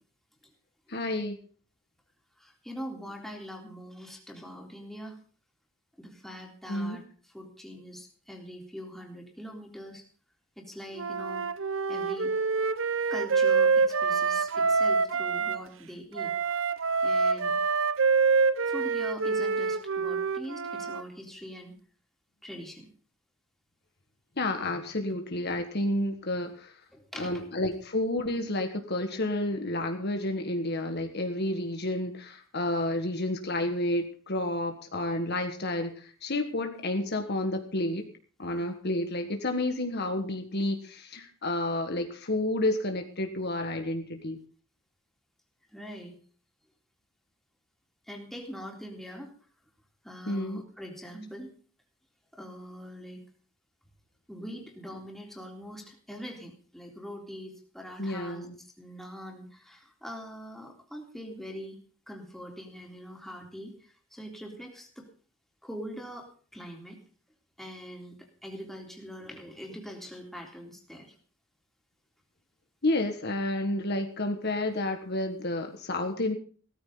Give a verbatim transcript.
Hi. You know what I love most about India? The fact that food changes every few hundred kilometers. It's like, you know, every culture expresses itself through what they eat. And food here isn't just about taste, it's about history and tradition. Yeah, absolutely. I think uh, um, like food is like a cultural language in India. Like every region, uh, region's climate, crops, and lifestyle shape what ends up on the plate. On a plate, like it's amazing how deeply, uh, like food is connected to our identity. Right. And take North India, uh, Hmm. for example, uh, like wheat dominates almost everything, like rotis, Yeah. parathas, naan, uh, all feel very comforting and you know hearty. So it reflects the colder climate and agricultural agricultural patterns there. Yes, and like compare that with the South India.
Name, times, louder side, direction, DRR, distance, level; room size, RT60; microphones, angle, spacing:
voice 1, 0.9-1.4 6.7-7.0 24.4-26.7 27.2-38.0 38.4-44.4 50.3-50.6 58.0-58.5 72.8-76.4, left 1 dB, 50° left, 5 dB, 1.7 m, -30 dB
voice 2, 2.4-5.2 6.0-7.0 7.3-10.0 10.6-11.5 11.9-12.3 13.1-16.3 17.0-17.6 18.7-21.7 22.4-22.9 26.9-27.5 45.7-46.2 48.1-49.4 50.0-51.5 52.3-53.2 54.3-61.8 62.1-65.1 65.6-67.0 67.6-71.2, equal, ahead, 0 dB, 3.6 m, -43 dB
Wind instrument woodwind instrument, 10.9-15.6 16.2-21.0, right 4 dB, 65° right, 0.9 m, -26 dB
17.0 x 14.0 x 3.9 m, 0.42 s
head